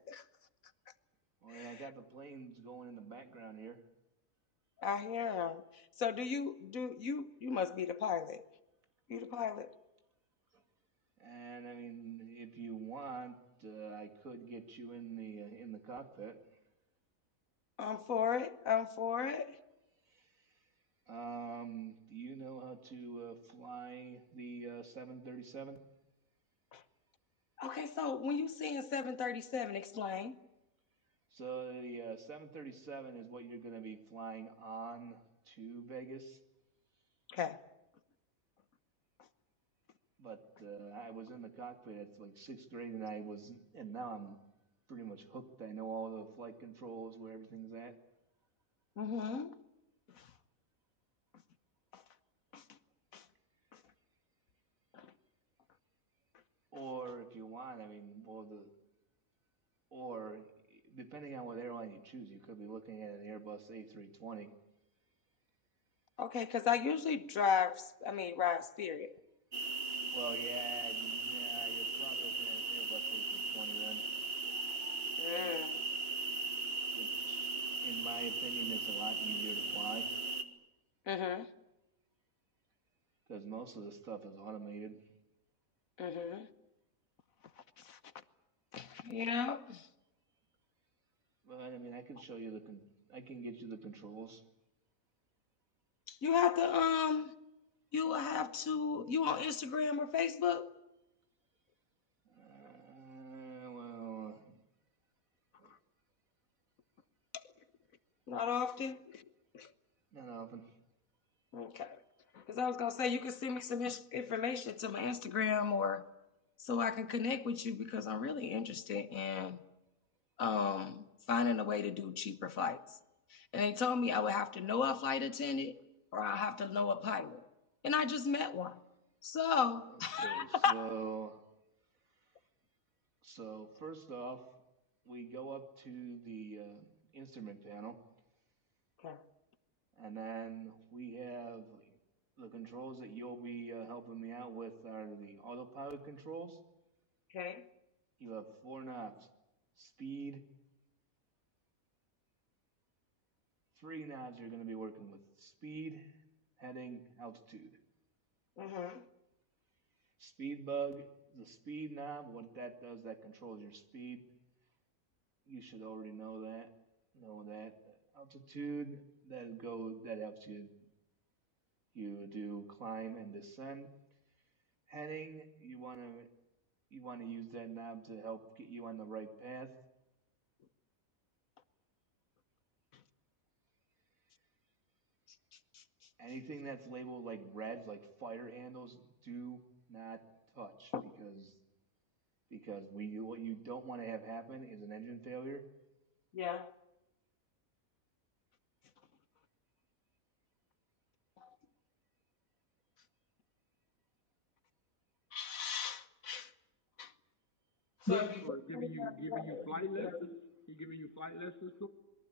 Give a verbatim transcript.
Well, I got the planes going in the background here. I hear him. So do you do you you must be the pilot. You the pilot? And I mean, if you want, uh, I could get you in the uh, in the cockpit. I'm for it. I'm for it. Um, do you know how to uh, fly the uh, seven thirty-seven? Okay, so when you saying seven thirty-seven, explain. So the uh, seven thirty-seven is what you're going to be flying on to Vegas. Okay. But uh, I was in the cockpit at like sixth grade, and I was, and now I'm pretty much hooked. I know all the flight controls, where everything's at. Mm-hmm. Or if you want, I mean, well, the, or depending on what airline you choose, you could be looking at an Airbus A three twenty. Okay, because I usually drive, I mean, ride Spirit. Well, yeah, yeah, you're probably looking at an Airbus A three twenty then. Mm. Which, in my opinion, is a lot easier to fly. Mm-hmm. Because most of the stuff is automated. Mm-hmm. Yeah. But I mean, I can show you the, con I can get you the controls. You have to, um, you will have to, you on Instagram or Facebook? Uh, well. Not often? Not often. Okay. Because I was going to say, you could send me some information to my Instagram or so I can connect with you, because I'm really interested in um, finding a way to do cheaper flights. And they told me I would have to know a flight attendant or I have to know a pilot. And I just met one. So. Okay, so, so first off, we go up to the uh, instrument panel. Okay. And then we have the controls that you'll be uh, helping me out with are the autopilot controls. Okay. You have four knobs: speed. Three knobs you're going to be working with: speed, heading, altitude. Mm-hmm. Speed bug, the speed knob, what that does, that controls your speed. You should already know that. Know that. Altitude, that go that helps you you do climb and descend. Heading, you want to you want to use that knob to help get you on the right path. Anything that's labeled like red, like fire handles, do not touch, because because we what you don't want to have happen is an engine failure. Yeah. So giving you giving you flight lessons? He giving you flight lessons too?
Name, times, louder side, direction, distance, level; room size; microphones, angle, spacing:
voice 1, 1.4-3.8 10.5-10.6 11.2-16.4 20.1-20.3 21.1-25.8 31.3-36.4 40.2-44.4 44.9-47.9 56.7-58.7 59.9-64.5 70.1-74.0 76.9-80.1 83.3-85.0 91.4-92.8 93.1-94.4 102.3-104.6 105.6-105.7 110.1-110.7 129.9-131.5 133.2-134.5 135.0-138.0 140.0-142.0 142.4-146.6 148.2-149.3 149.8-150.4 153.8-156.1 156.6-157.7 160.2-164.2 165.5-166.7 167.1-170.7 171.9-173.9 174.9-176.3 176.9-179.7 186.2-189.6 189.9-190.2 190.5-191.5 192.5-195.6, right 5 dB, 65° right, 2.9 m, -45 dB
voice 2, 4.8-5.6 6.0-8.4 9.1-9.7 17.8-19.6 26.7-26.8 27.6-30.3 37.3-37.6 49.0-49.6 51.9-52.0 52.5-52.6 53.1-53.2 54.9-55.1 66.2-69.1 75.2-75.8 81.1-81.5 86.0-86.5 87.8-88.0 88.7-89.8 96.1-97.3 97.9-100.7 108.3-109.2 109.5-109.7 111.5-112.0 112.3-116.1 116.6-119.6 120.4-122.8 123.3-125.8 126.1-127.4 127.8-128.8 129.2-130.9 139.0-139.2 147.3-147.7 158.6-159.0 190.9-191.0 196.3-196.7 205.3-206.5 207.0-207.1 208.1-208.3 208.7-209.6 210.0-210.1, left 6 dB, 70° left, 1.6 m, -35 dB
sound 1, 69.5-80.4, right 3 dB, 45° right, 2.1 m, -37 dB
voice 3, 208.1-210.4 210.7-211.9, left 2 dB, 10° left, 2.0 m, -40 dB
27.0 x 22.0 x 8.7 m
omnidirectional pair, 1.5 m